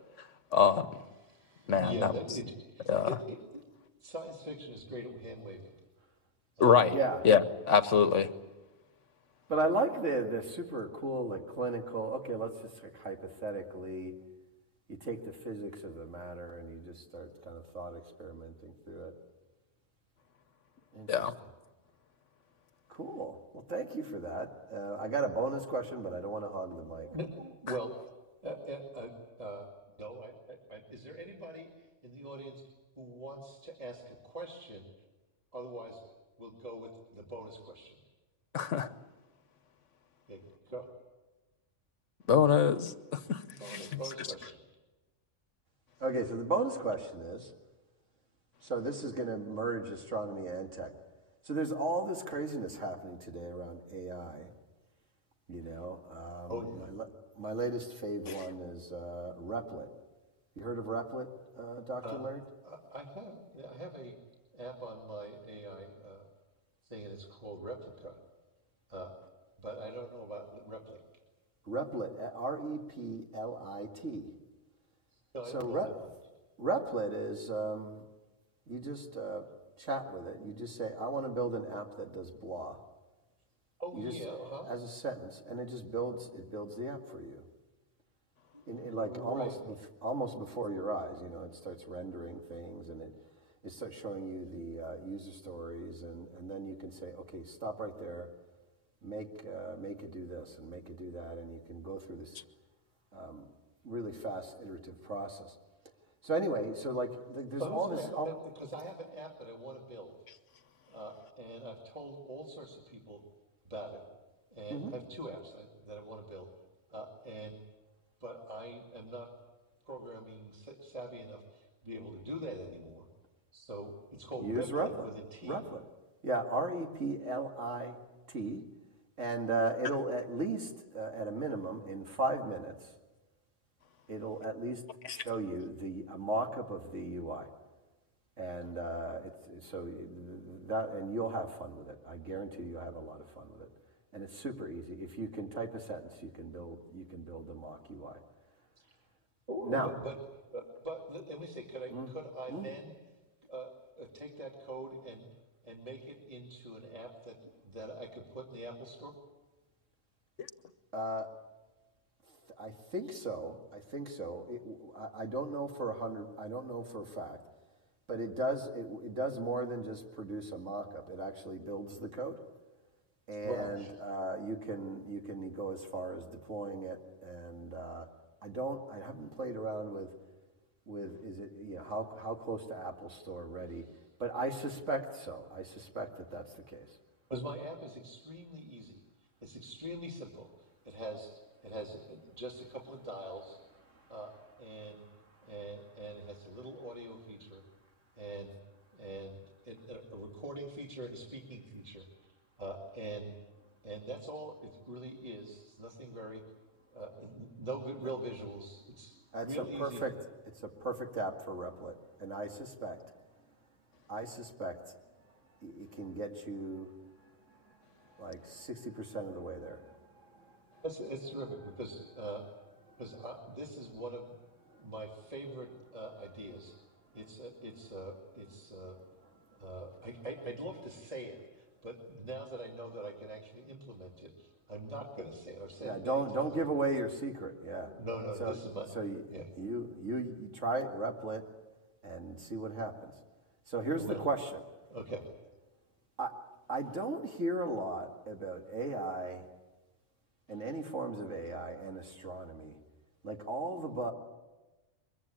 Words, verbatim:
Oh, man, yeah, that was, it, uh, it, it, science fiction is great at hand waving. Right, yeah, yeah, absolutely. But I like the, the super cool, like clinical, okay, let's just like hypothetically, you take the physics of the matter and you just start kind of thought experimenting through it. Yeah. Cool. Well, thank you for that. Uh, I got a bonus question, but I don't want to hog the mic. Well, uh, uh, uh, no, I, I, is there anybody in the audience who wants to ask a question? Otherwise, we'll go with the bonus question. Okay, go. Bonus. bonus, bonus question. Okay, so the bonus question is, so this is going to merge astronomy and tech. So there's all this craziness happening today around A I, you know. Um, oh, yeah. my, my latest fave one is uh, Replit. You heard of Replit, uh, Doctor Uh, Laird? I have, I have a app on my A I uh, thing, and it's called Replica, uh, but I don't know about Replit. Replit, R E P L I T. No, so Rep, Replit is, um, you just uh, chat with it. You just say, I want to build an app that does blah. Oh, you just, yeah. Uh-huh. As a sentence, and it just builds, it builds the app for you. In, in like almost, right. bef almost before your eyes, you know, it starts rendering things, and it, it starts showing you the uh, user stories, and, and then you can say, okay, stop right there, make, uh, make it do this, and make it do that, and you can go through this um, really fast iterative process. So anyway, so like there's but all this. All because I have an app that I want to build, uh, and I've told all sorts of people about it, and mm-hmm. I have two apps that, that I want to build, uh, and but I am not programming savvy enough to be able to do that anymore. So it's called Use Replit with a T. Replit, yeah, R E P L I T, and uh, it'll at least, uh, at a minimum, in five minutes. It'll at least show you the a mock-up of the U I, and uh, it's so that, and you'll have fun with it. I guarantee you'll have a lot of fun with it, and it's super easy. If you can type a sentence, you can build you can build a mock U I. Now, but but, but let me say, could I mm-hmm. could I mm-hmm. then uh, take that code and and make it into an app that that I could put in the Apple Store? Uh, I think so. I think so. It, I, I don't know for a hundred. I don't know for a fact, but it does. It, it does more than just produce a mock-up. It actually builds the code, and uh, you can you can go as far as deploying it. And uh, I don't. I haven't played around with with is it you know how how close to Apple Store ready, but I suspect so. I suspect that that's the case. Because my app is extremely easy. It's extremely simple. It has. It has just a couple of dials, uh, and and and it has a little audio feature, and and, and a recording feature and a speaking feature, uh, and and that's all it really is. It's nothing very, uh, no real visuals. It's that's a perfect. Easy. It's a perfect app for Replit, and I suspect, I suspect, it can get you like sixty percent of the way there. It's, it's terrific because uh, because I, this is one of my favorite uh, ideas. It's uh, it's uh, it's uh, uh, I, I, I'd love to say it, but now that I know that I can actually implement it, I'm not going to say it. Or say yeah, it don't don't give away your secret. Yeah. No, no. So, this is my, so you, yeah. you you you try it, Replit, and see what happens. So here's the question. Okay. I I don't hear a lot about A I. And any forms of A I and astronomy, like all the bu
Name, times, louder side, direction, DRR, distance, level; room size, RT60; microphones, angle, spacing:
voice 1, 0.5-0.9 1.7-2.1 2.9-3.1 6.6-7.0 7.2-8.3 21.1-21.3 38.5-38.9 42.3-43.4 43.7-44.0 135.1-135.2, left 7 dB, 80° left, 13 dB, 1.4 m, -25 dB
voice 2, 1.2-3.4 4.0-5.7 6.6-6.8 9.5-9.6 26.7-28.0 28.4-29.7 30.0-32.7 33.0-34.8 35.5-36.1 36.4-38.0 40.3-40.4 40.7-40.9 43.5-44.6 56.5-56.9 62.0-62.2 62.6-64.1 64.5-66.3 66.8-68.2 68.9-69.1 69.6-71.0 75.3-76.1 83.8-84.7 88.5-89.6 107.6-110.1 110.9-113.2 113.6-114.0 114.5-116.5 116.9-117.6 118.2-119.3 119.9-123.1 123.5-125.6 148.8-148.9 149.5-150.1 150.5-152.9 153.4-155.3 155.6-157.4 157.6-159.1 173.4-173.9 183.7-184.0 187.3-189.0 189.4-193.6 194.1-194.3 194.6-195.0 195.4-197.6 198.1-198.6 198.9-202.1 202.6-203.3 203.8-206.4 206.9-209.2 209.4-210.1 220.8-222.4 223.0-224.3 224.8-226.8 227.1-229.0 229.6-236.9 237.8-238.9 239.3-239.5 244.0-244.2 244.9-245.3, right 1 dB, 30° right, -1 dB, 2.4 m, -43 dB
voice 3, 9.5-14.1 14.9-19.1 20.9-21.3 22.9-27.1 46.0-47.5 48.6-50.9 51.4-54.5 55.5-57.0 57.4-59.9 60.6-61.3 61.5-62.4 71.7-74.3 75.5-75.9 76.6-78.0 78.7-79.5 79.8-82.8 83.9-87.4 88.7-89.7 90.0-93.1 93.6-98.3 99.0-102.4 103.1-103.5 103.8-105.5 106.2-108.3 114.7-114.9 124.4-124.9 125.4-125.8 126.2-128.0 128.3-128.6 129.2-132.9 134.1-134.8 135.1-137.5 138.4-143.7 144.1-148.2 149.6-149.9 151.9-152.1 152.5-152.7 160.9-161.3 162.3-167.4 168.1-172.4 173.3-178.1 178.4-180.1 180.9-183.8 184.2-186.9 209.3-210.1 210.6-211.9 212.2-213.0 214.1-215.0 215.6-216.9 217.5-217.6 218.2-220.6 222.9-223.0 224.7-224.8 235.8-237.9 238.4-238.6 238.9-239.2 239.6-241.4 242.0-243.1 243.7-244.6 246.2-246.3 246.7-249.4 250.5-252.8 253.2-254.1, right 2 dB, 90° right, 3 dB, 2.5 m, -37 dB
23.5 x 22.5 x 8.7 m, 1.1 s
omnidirectional pair, 1.2 m